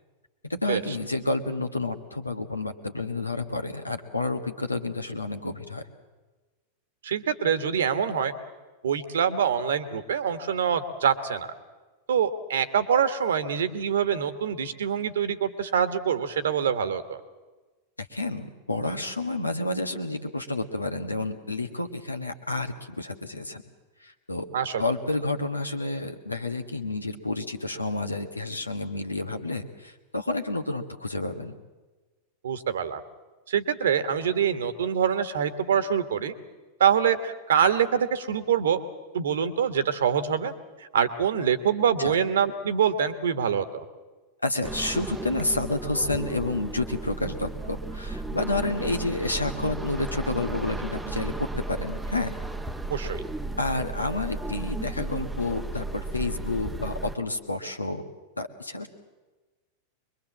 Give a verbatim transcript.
এটাতে হয় বেশ। কি যে গল্পের নতুন অর্থ বা গোপন বার্তাগুলো কিন্তু ধরা পড়ে। আর পড়ার অভিজ্ঞতাও কিন্তু আসলে অনেক গভীর হয়। সেক্ষেত্রে যদি এমন হয় বই ক্লাব বা অনলাইন গ্রুপে অংশ নেওয়া যাচ্ছে না, তো একা পড়ার সময় নিজেকে কিভাবে নতুন দৃষ্টিভঙ্গি তৈরি করতে সাহায্য করব সেটা বললে ভালো হতো। দেখেন, পড়ার সময় মাঝে, মাঝে আসলে নিজেকে প্রশ্ন করতে পারেন। যেমন লেখক এখানে আর কি বোঝাতে চেয়েছেন? তো আসলে গল্পের ঘটনা আসলে দেখা যায় কি নিজের পরিচিত সমাজ আর ইতিহাসের সঙ্গে মিলিয়ে ভাবলে তখন একটা নতুন অর্থ খুঁজে পাবেন। বুঝতে পারলাম। সেক্ষেত্রে আমি যদি এই নতুন ধরনের সাহিত্য পড়া শুরু করি, তাহলে কার লেখা থেকে শুরু করব একটু বলুন তো যেটা সহজ হবে? আর কোন লেখক বা আচ্ছা, বইয়ের নাম যদি বলতেন খুবই ভালো হতো। আচ্ছা শুরুতে না সাদাত হোসেন এবং জ্যোতিপ্রকাশ দত্ত বা ধরেন এই যে সাখাওয়াত নূরের ছোট গল্পগুলো আপনি চাইলে পড়তে পারেন। হ্যাঁ? অবশ্যই। আর আমার একটি লেখা গল্প, তারপর ফেসবুক বা অতল স্পর্শ তা এছাড়া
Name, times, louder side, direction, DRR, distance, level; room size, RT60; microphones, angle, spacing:
voice 1, 0.5-5.9 18.0-23.6 24.0-24.5 24.8-31.5 42.0-42.1 44.4-52.3 53.6-58.0 58.4-58.9, left 2 dB, 80° left, 7 dB, 1.5 m, -30 dB
voice 2, 7.0-8.3 8.8-11.5 12.1-17.2 24.5-24.7 32.4-33.0 33.5-36.3 36.8-38.8 39.1-40.5 40.8-43.8 52.9-53.2, right 8 dB, 65° right, 11 dB, 1.5 m, -25 dB
sound 1, 44.6-57.2, right 2 dB, 5° right, 1.0 m, -34 dB
24.0 x 22.5 x 7.4 m, 1.2 s
figure-of-eight pair, 90°, 0 cm